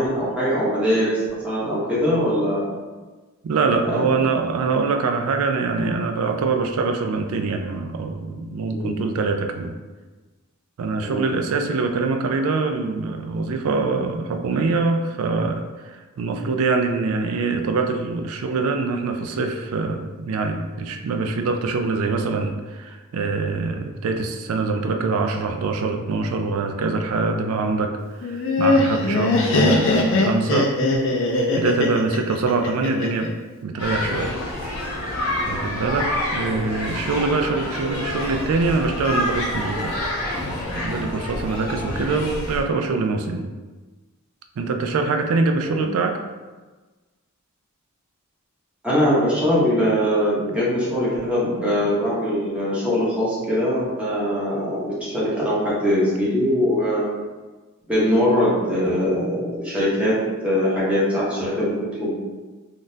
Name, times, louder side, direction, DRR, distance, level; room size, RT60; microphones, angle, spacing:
voice 1, 0.0-2.7 3.8-4.2 8.7-9.0 11.0-11.3 45.7-45.9 48.8-57.1 57.9-60.1 60.4-62.1, equal, 5° right, -9 dB, 0.8 m, -22 dB
voice 2, 3.4-9.8 10.8-30.7 31.5-33.3 33.6-34.4 35.5-39.9 40.7-43.5 44.6-46.2, right 3 dB, 75° right, 5 dB, 0.4 m, -24 dB
Laughter, 28.2-33.3, left 2 dB, 60° left, 0.4 m, -20 dB
sound 1, 33.8-42.6, left 1 dB, 80° left, 0.9 m, -27 dB
3.6 x 2.4 x 2.6 m, 1.3 s
head